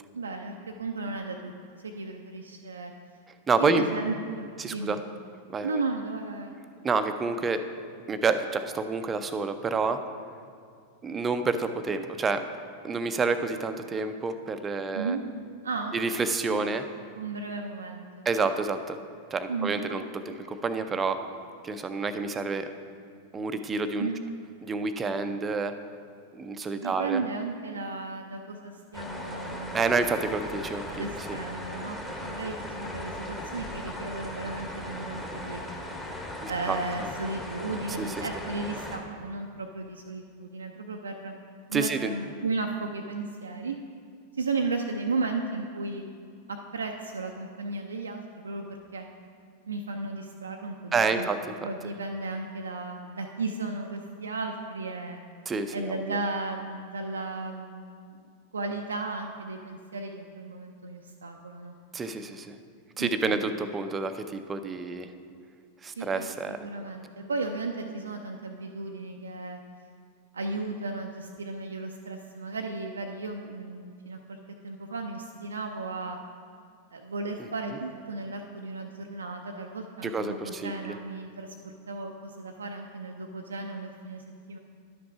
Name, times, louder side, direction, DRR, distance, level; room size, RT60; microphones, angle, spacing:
voice 1, 0.1-1.5 1.8-2.9 3.6-5.0 5.6-6.6 14.9-15.2 15.6-16.7 17.2-18.3 19.5-20.0 24.0-24.2 26.7-30.0 31.0-35.6 36.5-41.4 41.7-43.8 44.4-46.0 46.5-49.1 49.7-51.3 51.6-55.2 55.7-58.2 58.5-61.7 63.0-63.4 66.0-69.6 70.3-74.4 74.6-76.2 76.9-84.6, right 3 dB, 70° right, 3 dB, 0.5 m, -35 dB
voice 2, 3.5-3.8 4.6-5.0 5.5-5.8 6.8-7.6 8.1-10.0 11.0-12.5 12.8-15.2 15.9-16.8 18.2-19.0 19.3-21.2 21.6-22.7 23.3-24.1 24.6-25.7 26.3-27.2 29.7-31.4 36.4-36.8 38.0-38.3 41.7-42.1 50.9-51.7 55.5-56.2 61.9-62.6 63.0-65.1 65.8-66.7 80.0-80.9, right 4 dB, 20° right, 9 dB, 0.5 m, -29 dB
sound 1, 28.9-39.0, left 1 dB, 10° left, 1.2 m, -38 dB
10.5 x 6.0 x 4.8 m, 2.2 s
figure-of-eight pair, 90°, 0 cm